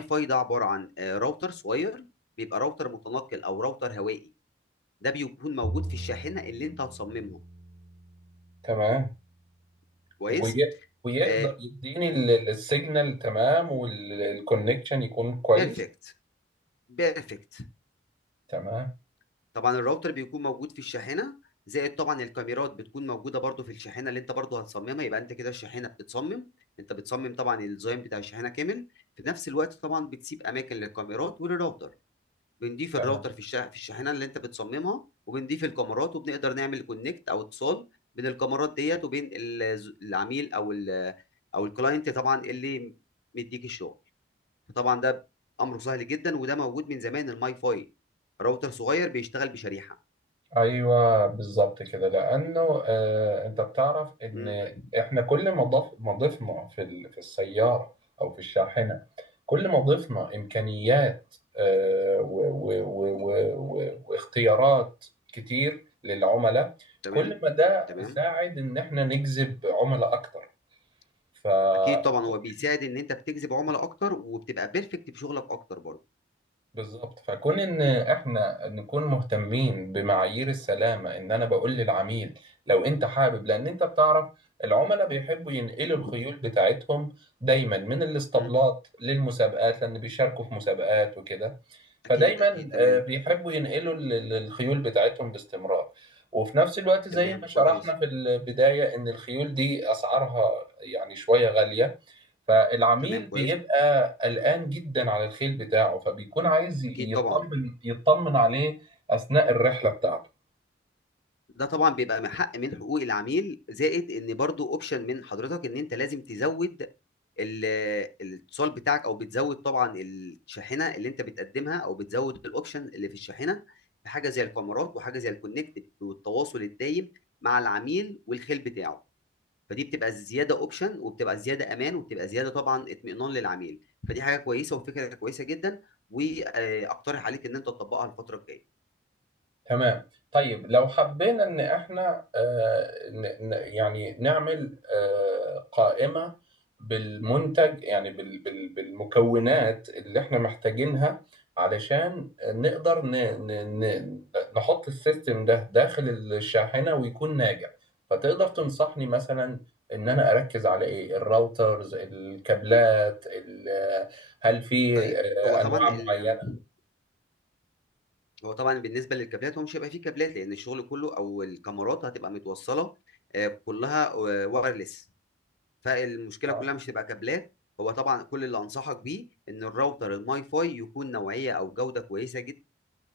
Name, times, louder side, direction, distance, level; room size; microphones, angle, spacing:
voice 1, 0.0-2.0 2.4-4.2 5.0-7.4 10.2-10.5 11.2-11.5 12.1-12.2 15.6-15.9 16.9-17.7 19.5-21.3 21.7-26.5 26.9-28.8 29.2-31.9 32.6-35.0 35.3-37.8 38.2-41.1 41.5-42.9 43.3-43.9 44.8-45.2 45.6-47.8 48.4-49.9 54.3-54.8 67.0-67.3 67.9-68.2 71.9-74.9 75.1-76.0 85.9-86.1 88.3-88.5 92.2-93.0 97.1-97.8 103.0-103.5 107.0-107.4 111.6-116.9 117.4-123.6 124.0-125.6 126.0-127.1 127.4-129.0 129.7-133.8 134.0-135.8 136.1-138.6 165.0-165.1 165.4-166.6 168.4-172.9 173.3-175.0 175.8-177.4 177.8-182.5, left 3 dB, 65° left, 0.9 m, -30 dB
Bowed string instrument, 5.6-9.0, right 1 dB, 60° right, 1.3 m, -38 dB
voice 2, 8.6-9.1 10.3-10.7 11.0-11.5 11.8-15.7 18.5-18.9 33.0-33.2 50.5-51.7 51.9-57.9 58.2-59.0 59.5-61.1 61.5-64.8 65.3-65.7 66.0-66.7 67.1-70.4 71.4-72.0 76.7-82.3 82.7-84.2 84.6-87.1 87.4-88.7 89.0-91.5 92.1-95.8 96.3-101.9 102.5-108.7 109.1-110.2 139.7-140.0 140.3-146.3 146.8-151.1 151.6-154.8 155.0-157.6 158.2-159.6 159.9-166.5 176.5-176.6, right 1 dB, 30° right, 1.8 m, -25 dB
18.5 x 6.3 x 2.2 m
head